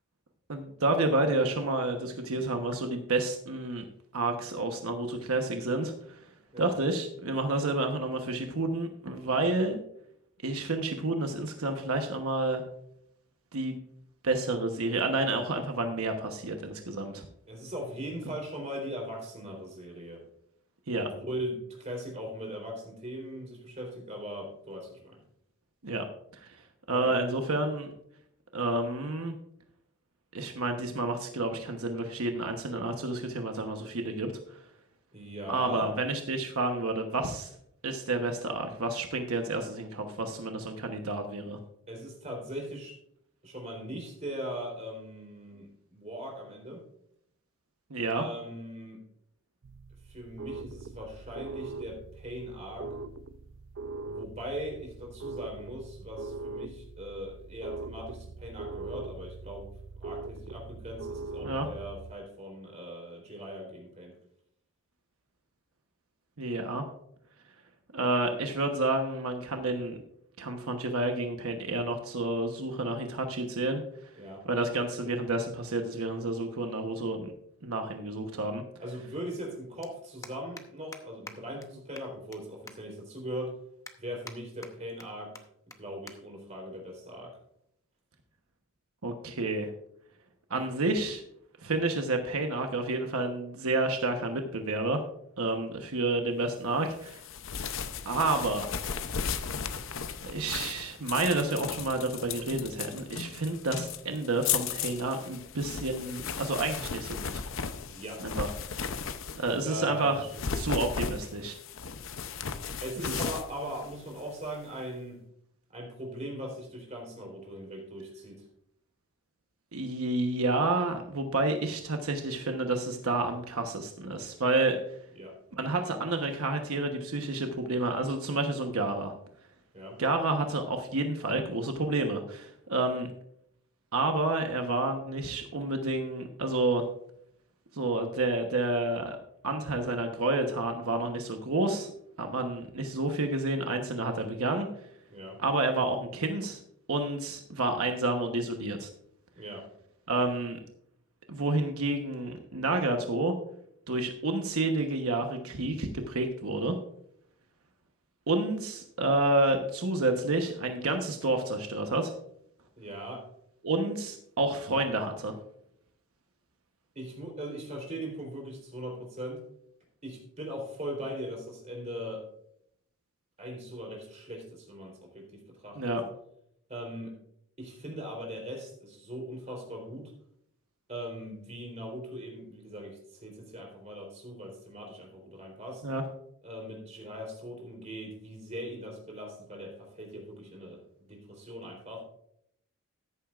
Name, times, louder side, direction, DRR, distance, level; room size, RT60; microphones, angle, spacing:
voice 1, 0.5-3.8 4.1-6.2 6.6-9.8 10.4-12.6 13.5-13.8 14.2-17.3 20.9-21.1 25.8-26.0 26.4-26.5 26.9-27.9 28.5-29.3 30.3-34.3 35.5-37.5 37.8-41.6 47.9-48.2 61.4-61.7 66.4-66.9 67.9-70.0 70.4-73.8 74.4-77.3 77.6-78.6 89.0-89.7 90.5-91.2 91.6-95.0 95.4-97.2 98.0-98.7 100.3-107.4 108.2-108.5 109.3-110.2 110.5-111.6 113.0-113.2 119.7-124.8 125.5-129.1 130.0-133.1 133.9-136.8 137.7-139.2 139.4-141.9 142.2-144.7 145.4-146.6 146.9-148.9 150.1-150.6 151.3-153.4 153.9-156.8 158.3-162.1 163.6-165.3 175.8-176.0 185.8-186.0, right 2 dB, 85° right, 4 dB, 1.1 m, -30 dB
voice 2, 17.5-20.2 20.9-25.2 26.9-27.1 35.1-35.9 41.9-43.0 43.4-46.8 48.1-49.1 50.0-52.9 54.1-59.7 60.0-64.1 74.2-74.4 78.8-83.6 84.0-85.3 85.8-87.4 107.9-108.2 109.6-110.8 112.8-115.2 115.7-118.4 125.2-125.3 129.7-130.0 145.1-145.4 149.4-149.7 162.8-163.2 167.0-169.4 170.0-172.2 173.4-176.0 176.7-177.2 177.6-180.1 180.9-185.8 186.4-190.8 191.1-192.1, equal, 30° right, 0 dB, 3.7 m, -40 dB
sound 1, 49.6-62.1, right 3 dB, 55° right, 0.5 m, -41 dB
sound 2, 77.5-77.6 79.0-79.1 79.3-79.5 79.8-79.9 80.2-80.6 80.9-81.0 81.3-81.4 81.6-81.7 82.0-82.4 82.7-82.8 83.2-83.3 83.9-84.4 84.6-85.1 85.4-85.5 85.7-85.8 86.1-86.2 86.5-86.7 87.5-87.7, left 3 dB, 15° left, 0.7 m, -45 dB
sound 3, 97.0-109.7 110.2-114.5, left 6 dB, 65° left, 0.7 m, -36 dB
14.0 x 10.5 x 2.5 m, 0.71 s
head